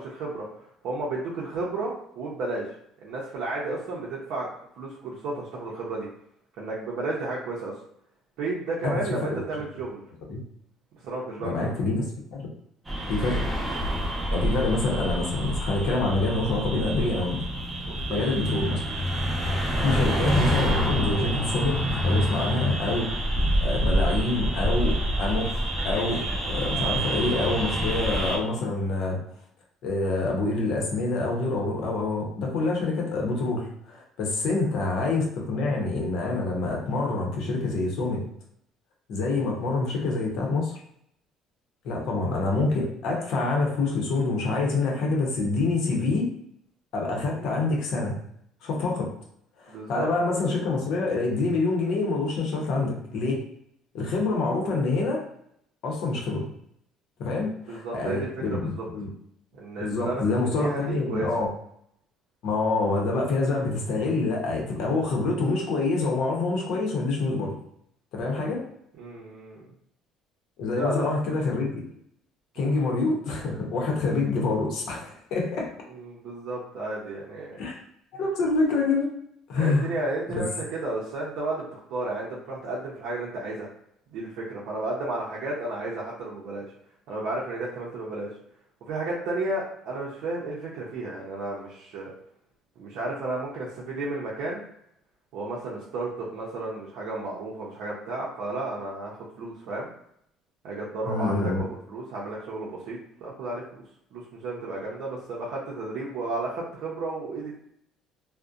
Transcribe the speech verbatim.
الخبره، فهم بيدوك الخبره وببلاش. الناس في العادي اصلا بتدفع فلوس كورسات عشان تاخد الخبره دي، فانك ببلاش دي حاجه كويسه اصلا. بيد ده كمان لما انت تعمل شغل بصراحه مش بعمل معاك دي، بس في فرق في فرق في فرق مثلا انا مثلا هنتكلم عن مجال ممكن اقول الادويه او مجال البترول مثلا، في شركات زي شركه سوبر او اسمع عنها، او ملاعين او اموف او مش عارفه ايه، او مصريه، او مثلا ابو قير الاسمده او غيره او او ده كلها شركات بترول. بس انت عايز تقنعني ان انا لما اتمرن في شركه زي سوميت زي ما اتمرن في شركه زي بتاعت مصر؟ لا طبعا. انا ممكن ادفع انا فلوس لسوميت ومش عايز منك حاجه، بس اديني سي في ابقى اخدت عندك سنه فقط. انا بقى مثلا شركه مصريه اديني مليون جنيه وما تقولش انا اشتغلت عندك ليه؟ الخبره معروفه ان هنا اصلا مش خبره، انت فاهم؟ بالظبط، هي دي الفكره بالظبط. بالظبط زي مصطلح تاني. اه ما هو ده بقى في ناس بقى بتستغل، لا تبقى هو خبرته مش كويسه ومعروف هو مش كويس وما يديش فلوس برضه، انت فاهم حاجه؟ زي مثلا واحد كده خريج كينج مريوط واحد خريج فاروس بالظبط عادي يعني نفس الفكره كده. الدنيا الدنيا كده، بس انت بقى اللي بتختار، يعني انت بتروح تقدم في الحاجه اللي انت عايزها، دي الفكره. فانا بقدم على حاجات انا عايزها حتى لو ببلاش، انا بعرف ان دي احتمال تبقى ببلاش، وفي حاجات تانية انا مش فاهم ايه الفكره فيها، يعني انا مش مش عارف انا ممكن استفيد ايه من المكان، وهو مثلا ستارت اب مثلا مش حاجه معروفه مش حاجه بتاع، فلا انا هاخد فلوس، فاهم؟ هاجي اتدرب عندك واخد فلوس، هعمل لك شغل بسيط اخد عليه فلوس، فلوس مش لازم تبقى جامده، بس ابقى خدت تدريب وعلى خدت خبره وايدي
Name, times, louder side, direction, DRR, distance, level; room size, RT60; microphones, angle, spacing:
voice 1, 0.0-2.6 3.0-4.5 4.8-6.1 6.6-7.7 8.4-10.0 11.0-11.7 17.9-18.3 19.7-20.0 34.5-34.7 47.4-47.6 49.7-50.1 57.7-58.9 59.5-60.2 60.6-61.3 69.0-69.6 70.7-71.2 72.6-72.7 75.9-77.6 79.5-83.7 84.1-86.7 87.1-88.3 88.8-92.1 92.8-94.6 95.3-99.9 100.6-101.5 101.9-103.8 104.1-107.6, right 2 dB, 75° right, -5 dB, 0.6 m, -33 dB
voice 2, 8.8-9.4 10.3-10.4 11.4-12.0 12.3-12.5 13.1-13.4 14.3-17.4 18.1-18.8 19.8-23.2 23.6-25.5 25.8-29.2 29.8-38.2 39.1-40.8 41.8-46.3 46.9-48.2 48.6-49.1 49.6-53.4 53.9-55.2 55.8-56.5 57.2-59.1 59.8-61.5 62.4-67.5 68.1-68.6 70.6-71.8 72.5-75.7 77.6-77.8 78.1-79.1 79.5-79.9 80.3-80.4 101.1-101.6, left 3 dB, 70° left, -1 dB, 0.7 m, -26 dB
sound 1, 12.9-28.4, equal, 10° right, 0.8 m, -27 dB
2.5 x 2.0 x 2.4 m, 0.71 s
cardioid pair, 120°, 0 cm